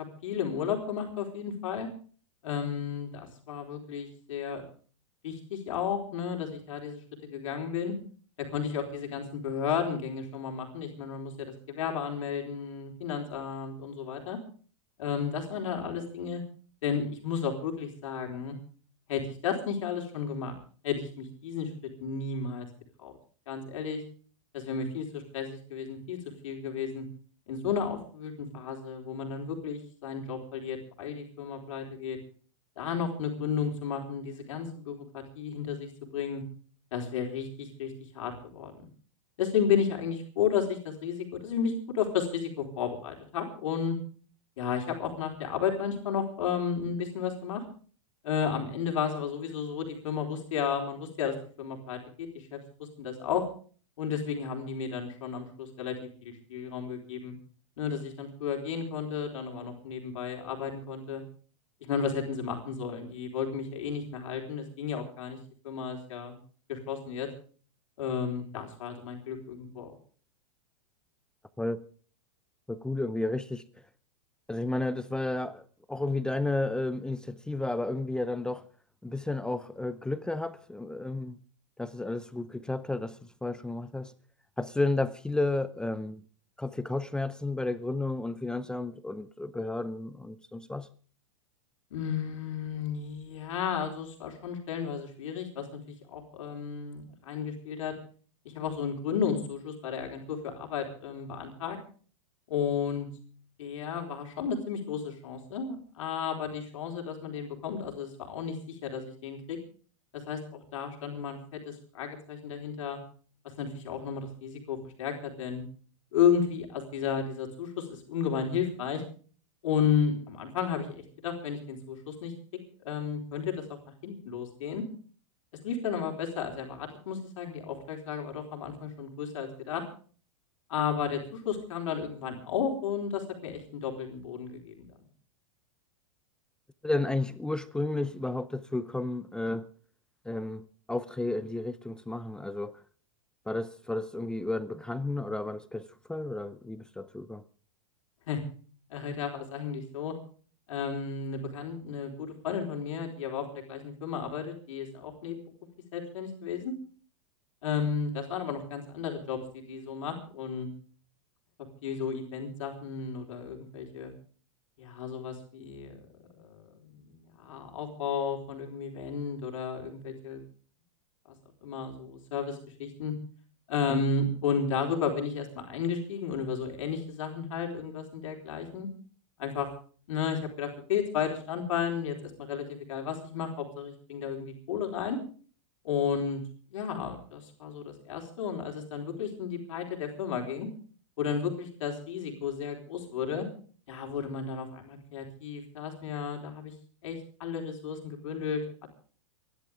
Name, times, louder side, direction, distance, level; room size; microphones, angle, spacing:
voice 1, 0.0-1.9 2.4-4.6 5.2-7.9 8.5-14.4 15.0-16.4 16.8-18.5 19.1-20.6 20.8-21.7 22.0-22.7 23.0-23.2 23.5-24.0 24.5-26.2 26.4-27.1 27.5-32.2 32.8-36.4 36.9-38.9 39.4-44.0 44.6-47.6 48.2-53.5 54.0-56.0 56.2-57.3 57.8-61.2 61.8-65.4 65.6-66.4 66.7-67.3 68.0-70.0 91.9-97.9 98.4-101.8 102.5-103.1 103.6-109.6 110.1-113.0 113.6-115.6 116.1-119.0 119.6-122.3 122.8-123.6 124.0-124.8 125.6-129.8 130.7-134.9 148.3-148.4 148.9-150.1 150.7-155.4 155.9-156.7 157.6-160.7 161.8-164.1 164.8-166.0 166.4-170.4 171.6-173.1 173.7-178.9 179.4-179.7 180.1-185.2 185.8-186.4 186.7-190.7 191.2-193.5 193.9-196.7 197.0-198.9, left 7 dB, 70° left, 4.3 m, -33 dB
voice 2, 72.7-73.6 74.5-78.6 79.0-81.4 81.8-84.1 84.6-86.2 86.6-90.9 136.8-139.7 140.2-142.8 143.5-147.4 173.9-174.0, left 2 dB, 5° left, 0.7 m, -32 dB
27.5 x 11.5 x 3.5 m
hypercardioid pair, 135°, 17 cm